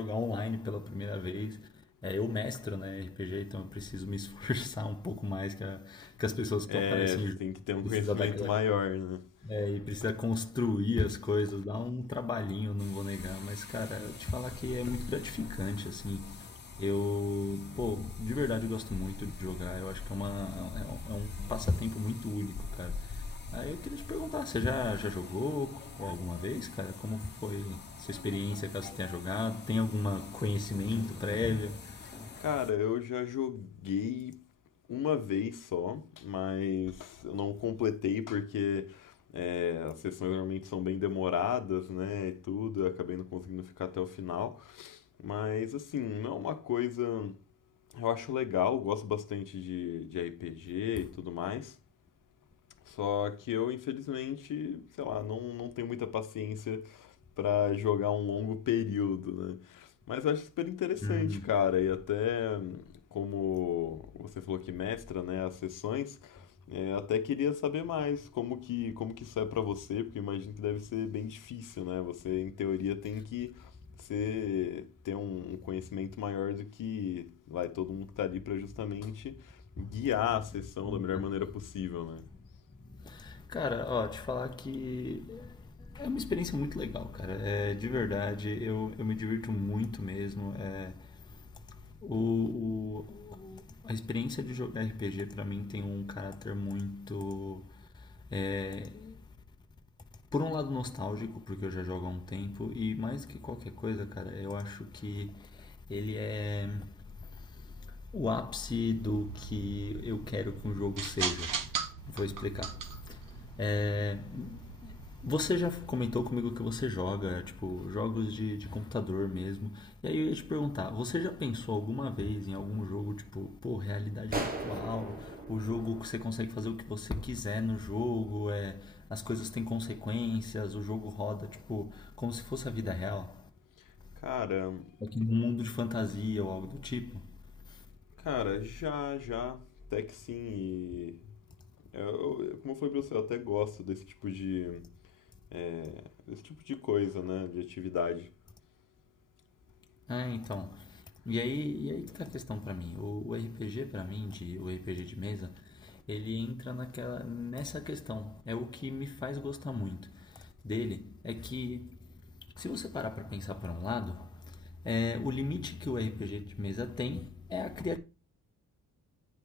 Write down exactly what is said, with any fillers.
jogar online pela primeira vez. É, eu mestro, né, R P G, então eu preciso me esforçar um pouco mais que, a, que as pessoas que é, aparecem. Tem que ter um conhecimento maior, né? É, e precisa construir as coisas, dá um trabalhinho, não vou negar, mas, cara, eu te falar que é muito gratificante, assim. Eu, pô, de verdade gosto muito de jogar, eu acho que é, uma, é um passatempo muito único, cara. Aí eu queria te perguntar, você já, já jogou alguma vez, cara? Como foi sua experiência, caso você tenha jogado? Tem algum conhecimento prévio? Cara, eu já joguei uma vez só, mas eu não completei porque é, as sessões normalmente são bem demoradas, né, e tudo, eu acabei não conseguindo ficar até o final. Mas, assim, não é uma coisa... Eu acho legal, gosto bastante de, de R P G e tudo mais. Só que eu, infelizmente, sei lá, não, não tenho muita paciência pra jogar um longo período, né? Mas eu acho super interessante, uhum. cara. E até, como você falou que mestra, né, as sessões, é, até queria saber mais como que, como que isso é pra você, porque imagino que deve ser bem difícil, né? Você, em teoria, tem que... Você ter um conhecimento maior do que vai, todo mundo que tá ali para justamente guiar a sessão da melhor maneira possível, né? Cara, ó, te falar que é uma experiência muito legal, cara. É, de verdade, eu, eu me divirto muito mesmo. É, o, o, a experiência de jogar R P G pra mim tem um caráter muito... É, por um lado nostálgico, porque eu já jogo há um tempo, e mais que qualquer coisa, cara, eu acho que ele é o ápice do que eu quero que um jogo seja. Vou explicar. É... Você já comentou comigo que você joga, tipo, jogos de, de computador mesmo, e aí eu ia te perguntar, você já pensou alguma vez em algum jogo, tipo, pô, realidade virtual, o jogo que você consegue fazer o que você quiser no jogo, é... as coisas têm consequências, o jogo roda, tipo, como se fosse a vida real? Cara... Aqui num mundo de fantasia ou algo do tipo? Cara, já, já, até que sim, e... Eu, como eu falei pra você, eu até gosto desse tipo de... É, desse tipo de coisa, né, de atividade. É, então... E aí, e aí que tá a questão pra mim, o, o R P G pra mim, de, o R P G de mesa... ele entra naquela, nessa questão, é o que me faz gostar muito dele, é que se você parar para pensar por um lado, é, o limite que o R P G de mesa tem é a criatividade.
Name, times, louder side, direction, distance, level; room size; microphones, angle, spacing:
voice 1, 0.0-1.7 2.0-7.4 7.8-8.6 9.4-16.5 16.8-23.2 23.5-32.4 61.0-61.5 80.9-81.2 82.9-85.6 85.9-91.1 92.0-97.7 98.3-99.2 100.3-107.0 108.1-111.7 112.0-133.5 135.1-137.2 150.1-161.9 162.6-164.3 164.8-168.0, left 3 dB, 15° left, 0.5 m, -35 dB
voice 2, 6.7-9.2 32.4-34.4 34.9-47.4 47.9-51.8 52.9-62.8 63.1-73.7 74.0-82.3 134.2-134.9 138.2-139.6 139.9-141.2 141.9-144.9 145.5-148.3, left 9 dB, 65° left, 0.7 m, -33 dB
sound 1, 12.8-32.7, left 4 dB, 30° left, 0.9 m, -44 dB
sound 2, 108.9-116.3, right 6 dB, 65° right, 1.1 m, -40 dB
sound 3, 124.3-126.9, right 2 dB, 25° right, 1.2 m, -39 dB
9.6 x 3.4 x 4.7 m
cardioid pair, 135°, 34 cm